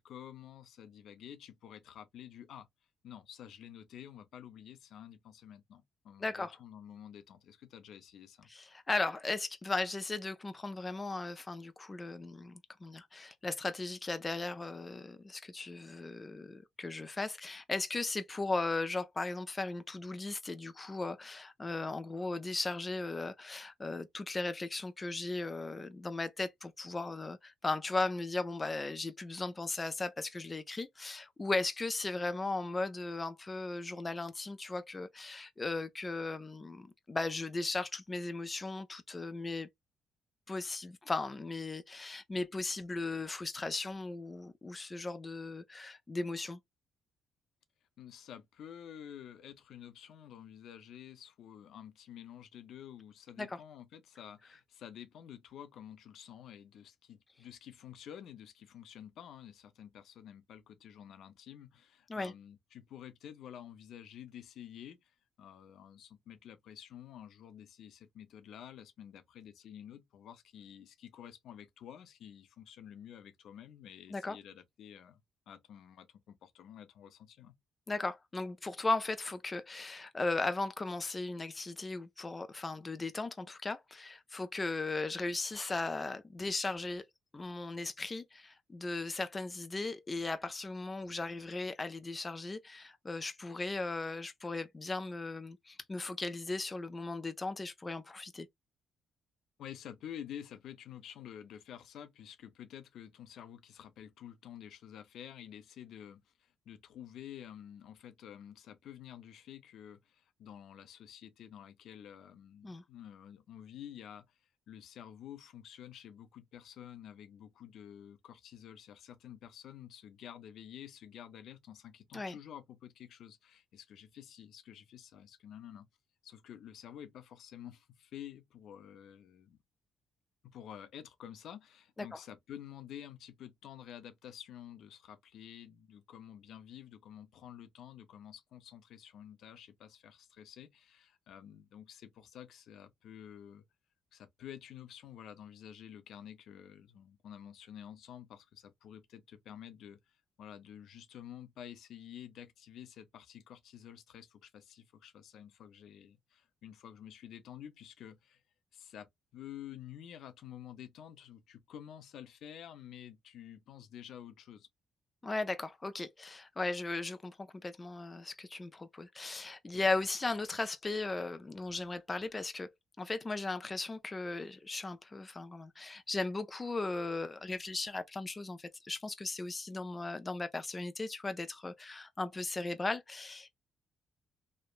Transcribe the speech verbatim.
commences à divaguer, tu pourrais te rappeler du: «Ah non, ça je l'ai noté, on va pas l'oublier, ça sert à rien d'y penser maintenant. On D'accord. retourne dans le moment détente». Est-ce que tu as déjà essayé ça? Alors, est-ce que enfin, j'essaie de comprendre vraiment, heu, enfin, du coup, le, mmh, comment dire? La stratégie qu'il y a derrière, heu, ce que tu veux que je fasse. Est-ce que c'est pour, heu, genre, par exemple, faire une to do list et du coup, heu heu, en gros, heu, décharger, heu heu, toutes les réflexions que j'ai, heu, dans ma tête pour pouvoir, heu, enfin, tu vois, me dire: «Bon, bah, j'ai plus besoin de penser à ça parce que je l'ai écrit»? Ou est-ce que c'est vraiment en mode, heu, un peu journal intime, tu vois, que, heu, que, mmh, bah, je décharge toutes mes émotions, toutes, heu, mes possibles enfin, mes mes possibles, heu, frustrations ou ou ce genre de d'émotions? Mmh, ça peut être une option d'envisager soit un petit mélange des deux ou ça D'accord. dépend en fait, ça ça dépend de toi, comment tu le sens et de ce qui de ce qui fonctionne et de ce qui fonctionne pas, hein. Il y a certaines personnes aiment pas le côté journal intime. Ouais. Hem, tu pourrais peut-être, voilà, envisager d'essayer, heu, sans te mettre la pression, un jour d'essayer cette méthode-là, la semaine d'après d'essayer une autre pour voir ce qui ce qui correspond avec toi, ce qui fonctionne le mieux avec toi-même et D'accord. essayer d'adapter, heu, à ton à ton comportement et à ton ressenti, ouais. D'accord. Donc pour toi, en fait, faut que, heu, avant de commencer une activité ou pour enfin, de détente en tout cas, faut que je réussisse à décharger mon esprit de certaines idées et à partir du moment où j'arriverai à les décharger, heu, je pourrai, heu, je pourrai bien me me focaliser sur le moment de détente et je pourrai en profiter. Ouais, ça peut aider, ça peut être une option de de faire ça puisque peut-être que ton cerveau qui se rappelle tout le temps des choses à faire, il essaie de de trouver, hem, en fait, hem, ça peut venir du fait que dans la société dans laquelle, hem, Mmh. heu, on vit, il y a le cerveau fonctionne chez beaucoup de personnes avec beaucoup de cortisol. C'est-à-dire certaines personnes se gardent éveillées, se gardent alertes en s'inquiétant Ouais. toujours à propos de quelque chose. «Est-ce que j'ai fait ci? Est-ce que j'ai fait ça? Est-ce que nanana?» Sauf que le cerveau est pas forcément fait pour, heu pour, heu, être comme ça, donc D'accord. ça peut demander un petit peu de temps de réadaptation, de se rappeler de comment bien vivre, de comment prendre le temps, de comment se concentrer sur une tâche et pas se faire stresser. Hem, donc c'est pour ça que ça peut que ça peut être une option, voilà, d'envisager le carnet que dont qu'on a mentionné ensemble parce que ça pourrait peut-être te permettre de, voilà, de justement pas essayer d'activer cette partie cortisol, stress: «Faut que je fasse ci, faut que je fasse ça», une fois que j'ai une fois que je me suis détendu puisque ça peut nuire à ton moment détente où tu commences à le faire, mais tu penses déjà à autre chose. Ouais, d'accord, OK. Ouais, je je comprends complètement, heu, ce que tu me proposes. Il y a aussi un autre aspect, heu, dont j'aimerais te parler parce qu'en fait, moi, j'ai l'impression que je suis un peu enfin, comment dire? J'aime beaucoup, heu, réfléchir à plein de choses, en fait. Je pense que c'est aussi dans ma dans ma personnalité, tu vois, d'être, heu, un peu cérébrale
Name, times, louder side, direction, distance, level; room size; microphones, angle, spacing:
voice 1, 0.0-2.7 3.0-8.5 48.0-77.6 99.6-114.4 114.7-125.9 126.2-129.6 130.4-143.6 144.1-158.4 158.7-164.7, left 10 dB, 75° left, 0.5 m, -50 dB
voice 2, 6.2-6.5 8.5-39.7 40.5-46.6 53.4-53.6 62.1-62.3 74.1-74.4 77.9-87.0 87.3-98.5 112.6-112.8 122.1-122.3 132.0-132.2 165.2-172.7 173.0-183.5, left 3 dB, 25° left, 0.3 m, -37 dB
3.0 x 2.1 x 2.3 m
cardioid pair, 90°, 0 cm